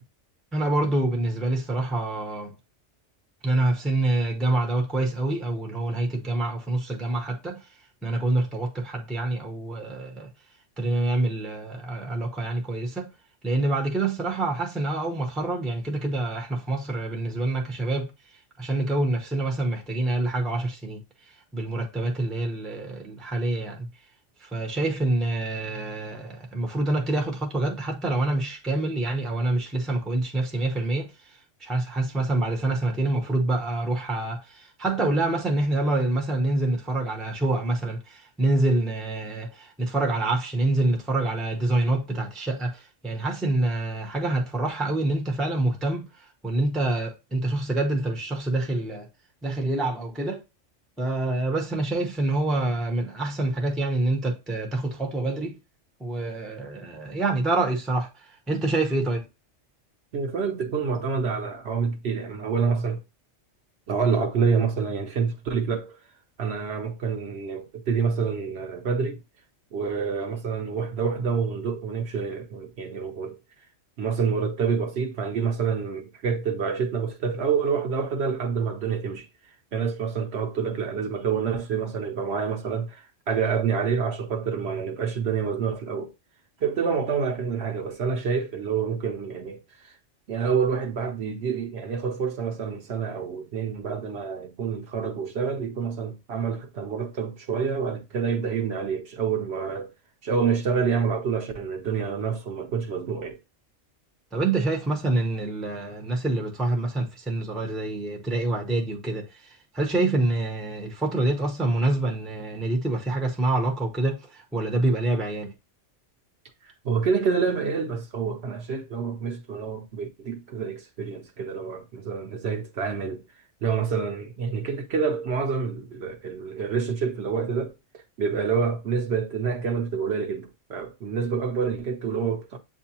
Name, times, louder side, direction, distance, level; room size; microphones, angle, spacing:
voice 1, 0.5-2.5 3.4-7.7 8.0-10.3 10.8-13.1 13.4-18.1 18.6-21.0 21.3-23.9 24.4-49.1 49.4-50.4 51.0-55.6 56.0-59.2 104.3-115.5, right 2 dB, ahead, 0.5 m, -26 dB
voice 2, 60.1-63.0 63.9-66.0 66.4-69.2 69.7-73.4 74.0-86.1 86.6-90.0 90.3-99.9 100.2-103.4 116.6-123.2 123.6-132.6, right 6 dB, 65° right, 0.9 m, -27 dB
7.5 x 2.6 x 2.7 m
omnidirectional pair, 1.2 m